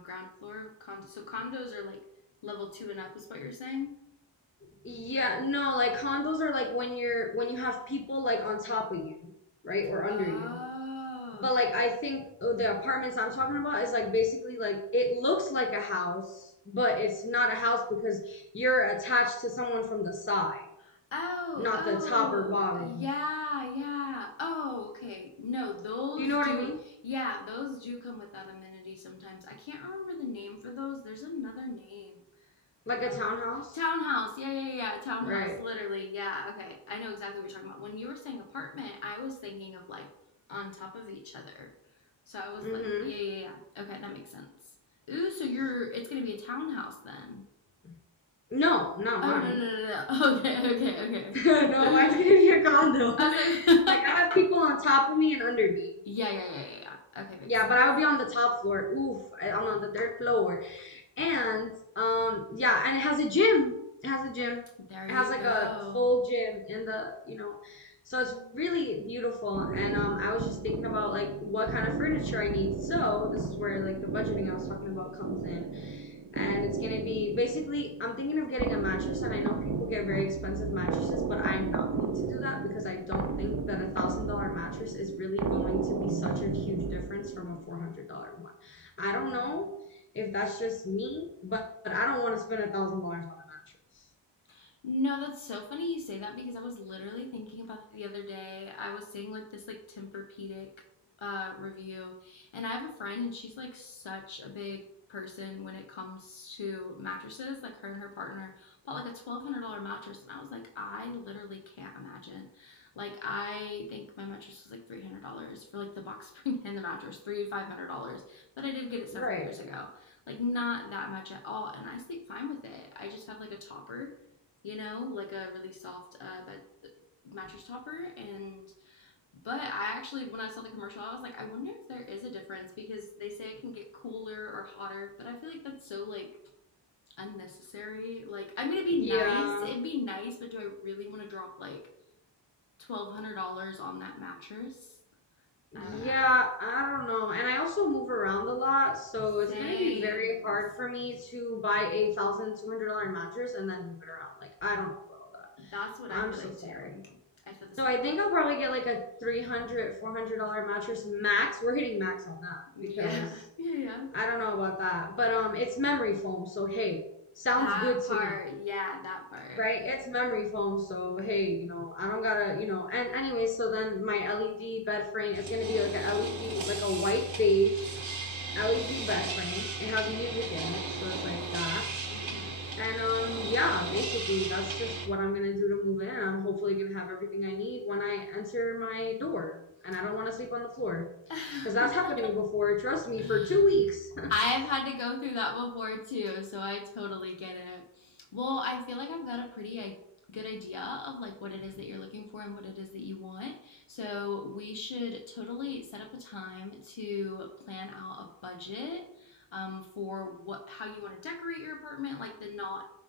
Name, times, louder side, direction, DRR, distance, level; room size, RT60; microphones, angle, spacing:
voice 1, 0.0-2.0 2.4-3.9 10.1-11.6 21.1-26.7 27.0-32.2 33.0-33.2 33.7-40.1 40.5-41.7 42.3-44.5 45.1-47.4 49.2-51.4 51.8-52.3 53.2-54.4 56.1-57.7 64.9-66.1 77.1-77.2 94.5-100.7 101.2-104.8 105.1-124.1 124.6-126.9 127.2-129.1 129.4-136.3 137.2-141.8 142.8-145.0 145.7-146.3 149.5-150.6 155.6-157.2 157.5-158.0 162.8-164.1 167.6-169.6 182.1-182.6 189.9-190.1 191.3-192.1 193.2-193.6 194.3-200.0 200.3-212.9, left 4 dB, 80° left, 4 dB, 0.7 m, -36 dB
voice 2, 4.8-9.1 9.6-10.5 11.4-20.7 21.6-23.0 26.2-26.7 32.9-33.8 35.3-35.5 42.6-43.1 48.5-49.6 51.3-53.5 53.9-55.9 57.5-63.7 64.0-64.6 65.1-93.6 119.1-119.5 139.1-139.7 145.7-155.7 156.1-157.0 157.8-162.6 163.0-163.3 164.1-167.0 167.4-168.2 169.6-177.9 178.6-181.9 182.8-189.6 189.8-191.1 191.6-194.3, left 2 dB, 25° left, 4 dB, 0.6 m, -29 dB
sound 1, 69.5-87.6, right 5 dB, 40° right, 0.6 m, -34 dB
sound 2, 175.3-185.1, right 3 dB, 85° right, 0.9 m, -36 dB
7.1 x 2.6 x 5.2 m, 0.80 s
wide cardioid pair, 45°, 46 cm